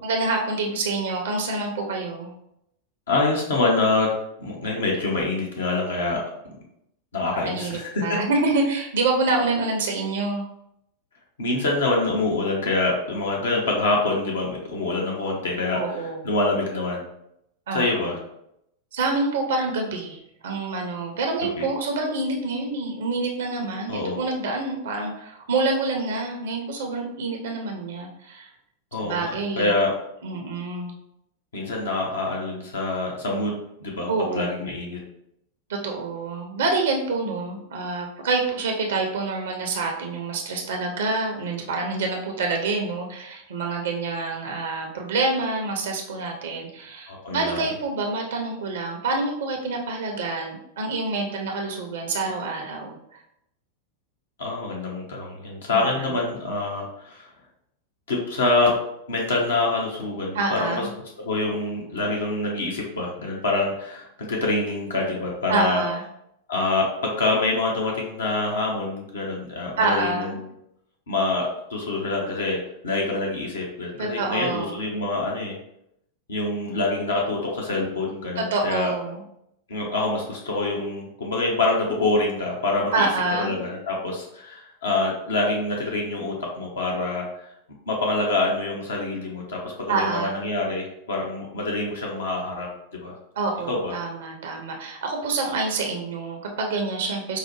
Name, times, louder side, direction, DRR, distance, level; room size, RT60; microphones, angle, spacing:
voice 1, 0.0-2.3 7.3-10.4 15.7-16.2 17.7-18.1 18.9-28.5 29.0-29.7 30.2-30.9 34.1-34.6 35.7-53.2 55.7-56.1 60.3-60.9 65.5-66.0 69.8-70.4 74.0-74.7 78.4-79.2 82.9-83.6 89.9-90.4 93.4-97.4, right 3 dB, 60° right, 2 dB, 0.6 m, -27 dB
voice 2, 3.1-6.2 7.1-8.2 11.4-17.1 17.7-18.2 21.6-21.7 23.9-24.2 28.9-29.9 31.5-35.0 47.1-47.6 54.4-57.2 58.1-58.7 59.1-60.8 61.2-65.8 66.5-70.4 71.1-75.5 76.3-78.9 79.7-83.1 83.4-87.4 87.9-93.1 93.7-93.9, left 2 dB, 65° left, -2 dB, 0.8 m, -26 dB
4.6 x 2.0 x 3.0 m, 0.78 s
figure-of-eight pair, 90°, 0 cm